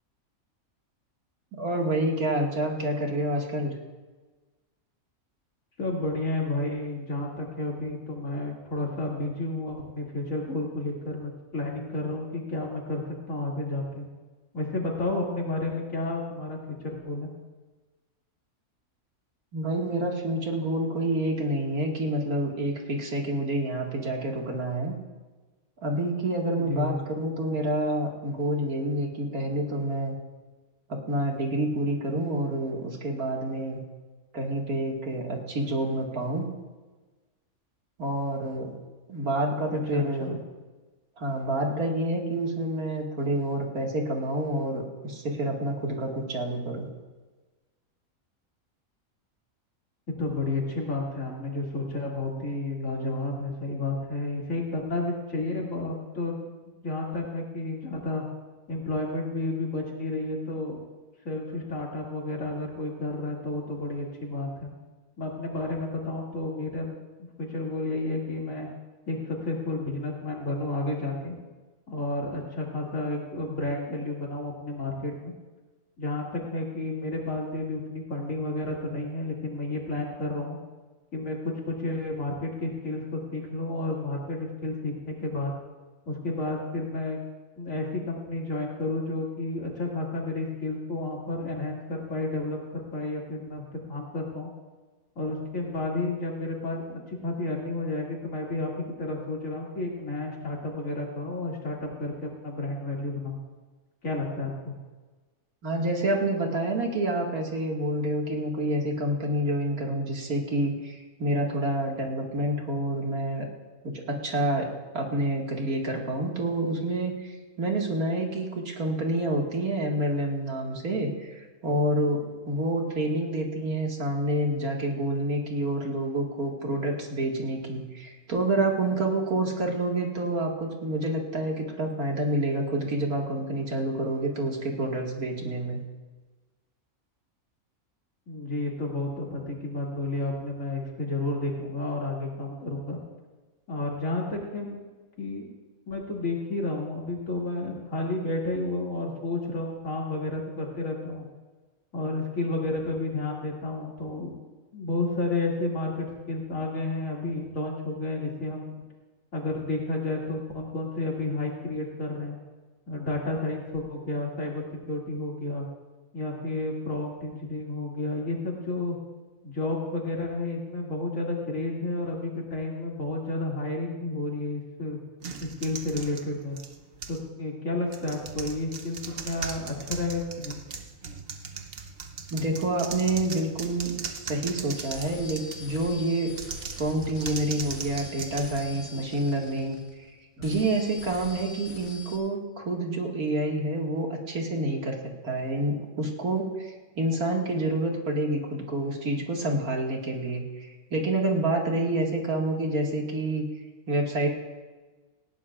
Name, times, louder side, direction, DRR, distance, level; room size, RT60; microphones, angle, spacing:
voice 1, 1.5-3.7 19.5-24.9 25.8-30.2 30.9-33.8 34.3-36.5 38.0-38.7 39.1-40.4 41.2-46.9 105.6-113.5 113.8-114.7 114.9-135.8 182.3-186.3 186.8-190.1 190.4-195.0 195.2-203.5 203.9-204.3, right 1 dB, 85° right, 0 dB, 2.4 m, -28 dB
voice 2, 5.8-14.1 14.5-16.6 16.8-17.3 26.5-27.0 39.7-40.4 50.2-56.4 56.8-58.2 58.7-60.8 61.2-64.7 65.2-66.9 67.4-68.7 69.1-71.3 71.9-75.3 76.0-80.6 81.1-84.9 85.2-85.5 86.1-87.2 87.6-93.6 93.9-94.5 95.2-103.4 104.0-104.7 138.3-143.0 143.7-144.8 145.2-145.5 145.9-151.3 151.9-154.3 154.7-158.8 159.3-162.4 162.9-165.7 166.1-169.0 169.4-175.0 175.4-176.6 177.1-180.6, left 2 dB, 65° left, -3 dB, 2.9 m, -31 dB
sound 1, 175.2-177.3 177.8-185.8 186.3-189.2, right 5 dB, 50° right, 0.9 m, -39 dB
sound 2, 184.7-190.1 190.4-192.2, left 2 dB, 40° left, 1.9 m, -45 dB
19.0 x 16.5 x 2.5 m, 1.3 s
omnidirectional pair, 1.5 m